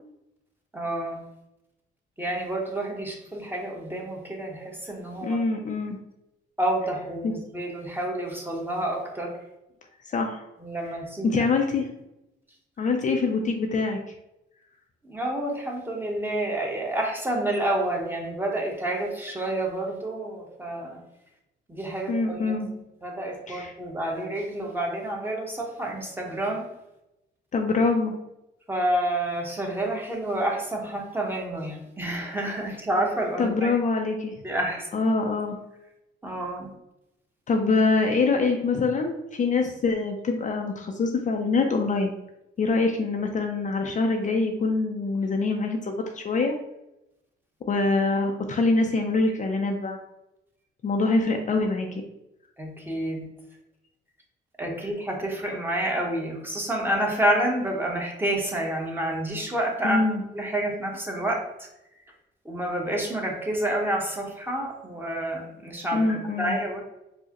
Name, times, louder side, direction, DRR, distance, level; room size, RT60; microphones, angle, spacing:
voice 1, 0.7-1.2 2.2-5.4 6.6-9.4 10.6-11.5 12.8-12.9 15.0-21.0 21.7-22.6 23.0-26.6 28.7-33.7 34.4-34.9 36.2-36.7 52.6-53.2 54.6-60.0 60.3-61.7 62.4-66.1 66.4-66.8, right 1 dB, 10° right, -1 dB, 0.9 m, -29 dB
voice 2, 5.2-6.0 7.2-7.3 10.0-10.5 11.2-11.9 12.8-14.0 22.1-22.7 23.5-23.7 27.5-28.1 33.4-34.3 34.9-35.6 37.5-42.2 42.6-46.5 47.7-50.0 50.8-52.0 59.8-60.2 65.9-66.6, left 3 dB, 40° left, 3 dB, 0.4 m, -24 dB
4.6 x 2.0 x 2.9 m, 0.89 s
cardioid pair, 90°, 20 cm